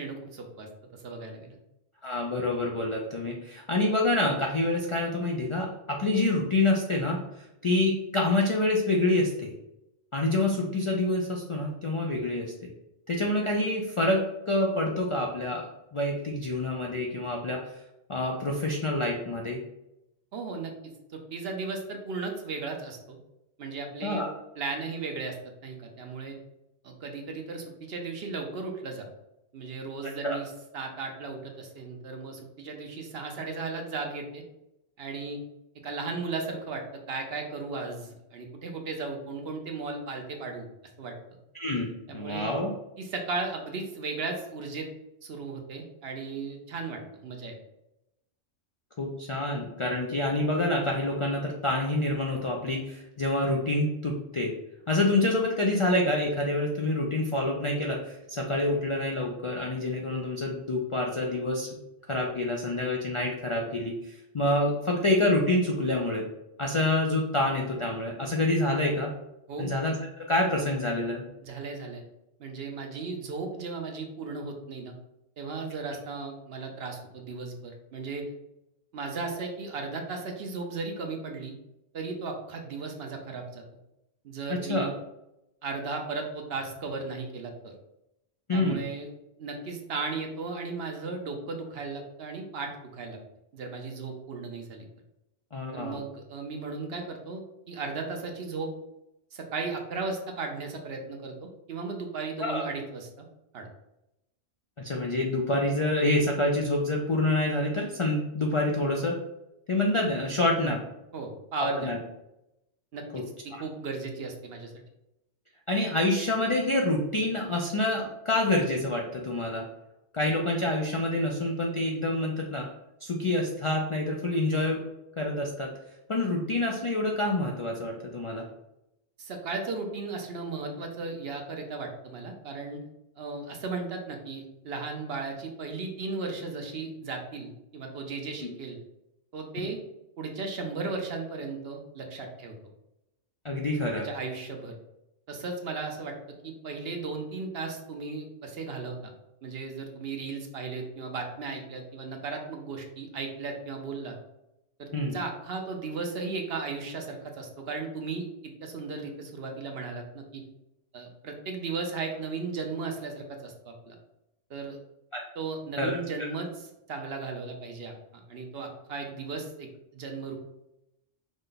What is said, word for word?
येणं खूप सोपं असतं तसं बघायला गेलं. हां, बरोबर बोललात तुम्ही. आणि बघा ना, काही वेळेस काय होतं माहिती आहे का, आपली जी रुटीन असते ना, ती कामाच्या वेळेस वेगळी असते आणि जेव्हा सुट्टीचा दिवस असतो ना, तेव्हा वेगळी असते. त्याच्यामुळे काही फरक अ, पडतो का आपल्या वैयक्तिक जीवनामध्ये किंवा आपल्या प्रोफेशनल लाईफमध्ये? हो, हो, नक्कीच. सुट्टीचा दिवस तर पूर्णच वेगळाच असतो. म्हणजे आपले हां, प्लॅनही वेगळे असतात नाही का. त्यामुळे अ, कधी-कधी तर सुट्टीच्या दिवशी लवकर उठलं जातं. म्हणजे रोज जर अच्छा. मी सात आठ ला उठत असेन, तर मग सुट्टीच्या दिवशी सहा साडे सहा लाच जाग येते आणि एका लहान मुलासारखं वाटतं, काय-काय करू आज आणि कुठे-कुठे जाऊ, कोणकोणते मॉल पालथे पाडू असं वाटतं. हं. त्यामुळे वॉव! ती सकाळ अगदीच वेगळ्याच ऊर्जेत सुरू होते आणि छान वाटतं, मजा येते. खूप छान. कारण की आणि बघा ना, काही लोकांना तर ताणही निर्माण होतो आपली जेव्हा रुटीन तुटते. असं तुमच्यासोबत कधी झालंय का? एखाद्या वेळेस तुम्ही रुटीन फॉलोअप नाही केलं, सकाळी उठलं नाही लवकर आणि जेणेकरून तुमचा दुपारचा दिवस खराब गेला, संध्याकाळची नाईट खराब गेली. मग फक्त एका रुटीन चुकल्यामुळे, असा जो ताण येतो त्यामुळे, असं कधी झालंय का? हो, आणि झालं असेल तर काय प्रसंग झालेला? झालंय, झालंय. म्हणजे माझी झोप जेव्हा माझी पूर्ण होत नाही ना, तेव्हा जरासा मला त्रास होतो दिवसभर. म्हणजे माझं असं आहे, की अर्ध्या तासाची झोप जरी कमी पडली, तरी तो अख्खा दिवस माझा खराब जातो. जर अच्छा. मी अर्धा परत तो तास कव्हर नाही केला तर. हं. त्यामुळे नक्कीच ताण येतो आणि माझं डोकं दुखायला लागतं आणि पाठ दुखायला लागते, जर माझी झोप पूर्ण नाही झाली तर. तर हां. मग अ, मी म्हणून काय करतो, की अर्ध्या तासाची झोप सकाळी अकरा वाजता काढण्याचा प्रयत्न करतो किंवा मग दुपारी दोन अडीच वाजता काढतो. अच्छा, म्हणजे दुपारी जर हे सकाळची झोप जर पूर्ण नाही झाली, तर सं दुपारी थोडंसं ते म्हणतात ना शॉर्ट नॅप, हो, पॉवर पॉवर नॅप. नॅप. खूप नक्कीच ती छान. खूप गरजेची असते माझ्यासाठी. आणि आयुष्यामध्ये हे रुटीन असणं का गरजेचं वाटतं तुम्हाला? काही लोकांच्या आयुष्यामध्ये नसून पण ते एकदम म्हणतात ना, सुखी असतात, नाहीतर फुल एन्जॉय करत असतात. पण रुटीन असणं एवढं का महत्त्वाचं वाटतं तुम्हाला? सकाळचं रुटीन असणं महत्त्वाचं याकरिता वाटतं मला, कारण अ, असं म्हणतात ना, की लहान बाळाची पहिली तीन वर्ष जशी जातील किंवा तो जे-जे हं, शिकेल, तो ते हं. पुढच्या शंभर वर्षांपर्यंत लक्षात ठेवतो. अगदी खरं. त्याच्या आयुष्यभर. तसंच मला असं वाटतं, की पहिले दोन तीन तास तुम्ही कसे घालवता, म्हणजे जर तुम्ही रील्स पाहिलेत किंवा बातम्या ऐकल्यात किंवा नकारात्मक गोष्टी ऐकल्यात किंवा बोललात, तर हं. तुमचा अख्खा तो दिवसही एका आयुष्यासारखाच असतो. कारण तुम्ही इतक्या सुंदर तिथे सुरुवातीला म्हणालात ना, की अ, प्रत्येक दिवस हा एक नवीन जन्म असल्यासारखाच असतो आपला. तर तो नवीन खरंच, खरंच. जन्मच चांगला घालवला पाहिजे अख्खा आणि तो अख्खा एक दिवस एक जन्मरूप.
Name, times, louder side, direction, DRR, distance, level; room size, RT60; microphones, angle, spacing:
voice 1, 0.0-1.6 20.3-20.7 21.1-23.2 23.6-24.3 24.6-26.4 26.8-29.1 29.5-34.4 35.0-35.4 35.8-40.7 41.0-41.1 42.1-42.5 43.0-44.9 45.2-47.6 69.5-69.7 71.4-72.0 72.4-74.9 75.4-78.3 78.9-81.5 81.9-83.6 84.2-84.9 85.6-87.7 88.5-89.1 89.4-93.2 93.5-94.9 95.7-98.7 99.3-103.2 103.5-103.7 111.1-111.9 112.9-114.7 129.2-132.8 133.2-138.8 139.3-139.8 140.2-142.5 144.0-144.7 145.3-149.1 149.4-154.2 154.8-158.3 158.6-160.4 160.9-164.0 164.5-164.8 165.4-170.4, right 4 dB, 65° right, 3 dB, 0.9 m, -36 dB
voice 2, 2.0-9.5 10.1-12.5 13.1-17.7 18.1-19.6 24.0-24.3 30.0-30.4 41.6-41.9 42.1-42.7 49.0-54.5 54.9-61.7 62.1-66.3 66.6-69.1 69.6-71.2 84.5-84.9 88.5-88.8 95.5-96.0 102.4-102.6 104.8-109.2 109.7-110.8 111.6-112.0 113.1-113.2 113.5-113.6 115.7-119.7 120.1-122.7 123.0-124.8 125.2-125.7 126.1-128.4 143.4-144.1 154.9-155.1 165.1-165.2 165.8-166.0, left 2 dB, 50° left, 0 dB, 0.3 m, -27 dB
5.1 x 2.2 x 3.8 m, 0.88 s
omnidirectional pair, 1.2 m